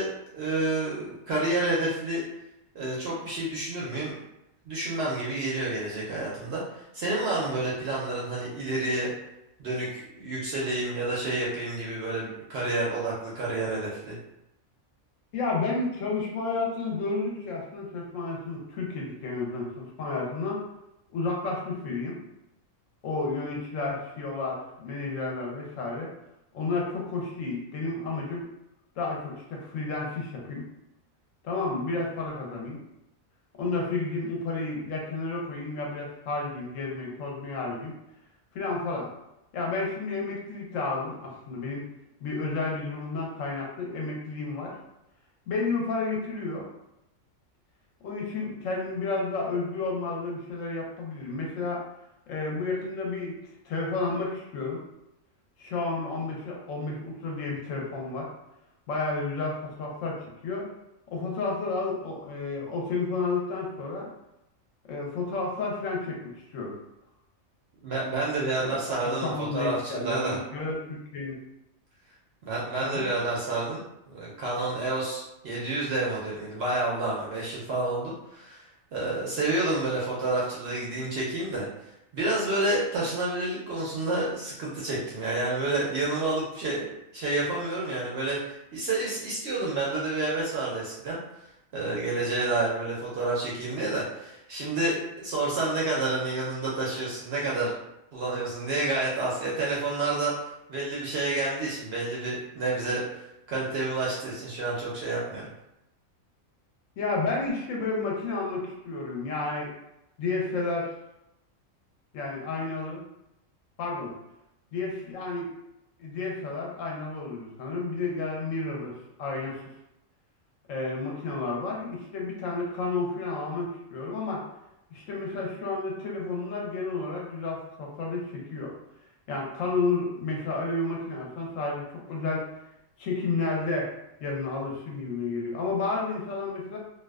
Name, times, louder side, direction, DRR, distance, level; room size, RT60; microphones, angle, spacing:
voice 1, 0.0-2.2 2.7-4.1 4.7-9.1 9.6-14.2 67.8-70.4 72.4-73.8 74.1-78.6 78.9-91.2 91.7-97.7 98.1-103.0 103.5-105.5, right 2 dB, 65° right, -6 dB, 0.7 m, -29 dB
voice 2, 15.3-20.6 21.1-22.2 23.0-26.1 26.5-28.4 29.0-30.6 31.4-32.8 33.6-37.9 38.5-39.1 39.5-41.9 42.2-44.8 45.5-46.7 48.0-51.8 52.3-53.3 53.6-54.8 55.6-58.3 58.9-60.7 61.1-64.1 64.9-66.7 68.6-71.4 72.8-73.1 107.0-109.7 110.2-110.9 112.1-113.0 113.8-114.1 114.7-115.5 116.0-118.9 119.2-119.6 120.7-124.4 124.9-128.7 129.3-132.5 133.0-133.9 134.2-136.8, left 3 dB, 70° left, -2 dB, 0.9 m, -31 dB
2.4 x 2.2 x 2.2 m, 0.86 s
omnidirectional pair, 1.5 m